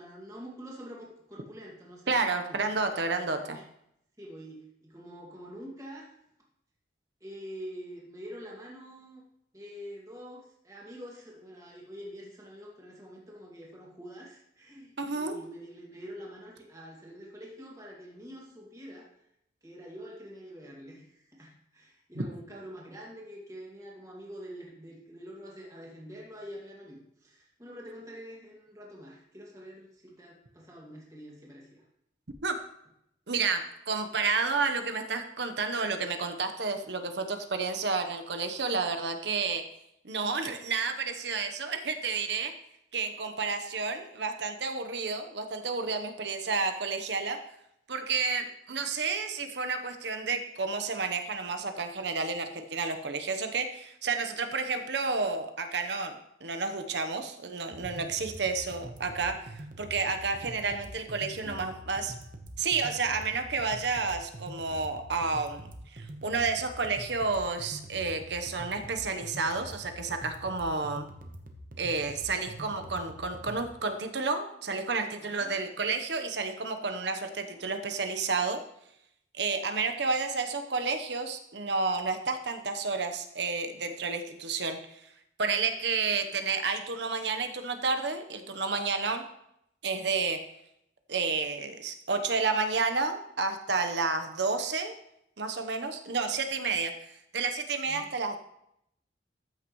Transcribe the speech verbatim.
no musculoso, pero mus- corpulento, no sé. Claro, grandote, grandote. Sí, pues, y, y como, como nunca eh, me dieron la mano eh, dos amigos, bueno, hoy en día sí son amigos, pero en ese momento como que fueron Judas, y Ujú. me, di- me dieron la mano al, fi- al salir del colegio para que el niño supiera que era yo el que tenía que pegarle. Y era como un cabro más grande que, que venía como amigo del, del, del otro a, se- a defenderlo y a pegarme a mí. Bueno, pero te contaré en un rato más. Quiero saber si te ha pasado alguna experiencia parecida. Mira, comparado a lo que me estás contando o lo que me contaste de lo que fue tu experiencia en el colegio, la verdad que no, nada parecido a eso. Te diré que en comparación, bastante aburrido, bastante aburrida mi experiencia colegiala, porque no sé si fue una cuestión de cómo se maneja nomás acá en general en Argentina los colegios o qué. O sea, nosotros, por ejemplo, acá no, no nos duchamos, no, no, no existe eso acá, porque acá generalmente el colegio nomás vas. Sí, o sea, a menos que vayas como a uno de esos colegios eh, que son especializados, o sea, que sacas como, eh, salís como con, con, con un con título, salís con el título del colegio y salís como con una suerte de título especializado. Eh, a menos que vayas a esos colegios, no, no estás tantas horas eh, dentro de la institución. Ponele que tener, hay turno mañana y turno tarde, y el turno mañana es de eh, ocho de la mañana hasta las doce más o menos. No, siete y media. De las siete y media hasta las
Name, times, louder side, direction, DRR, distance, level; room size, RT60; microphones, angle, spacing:
voice 1, 0.0-2.6 3.4-3.6 4.2-6.1 7.2-9.2 9.5-19.1 19.6-31.8 61.4-61.7 75.2-75.5 97.9-98.0, equal, 20° right, -3 dB, 2.1 m, -46 dB
voice 2, 2.1-3.6 15.0-15.3 22.1-22.2 32.4-32.6 33.3-39.6 40.0-42.5 42.9-47.4 47.9-56.1 56.4-62.1 62.6-71.1 71.8-78.6 79.4-85.0 85.4-89.2 89.8-90.4 91.1-95.0 95.4-98.4, right 4 dB, 70° right, 6 dB, 0.9 m, -31 dB
sound 1, 57.7-73.7, right 1 dB, 50° right, 0.9 m, -45 dB
13.5 x 6.2 x 3.1 m, 0.76 s
head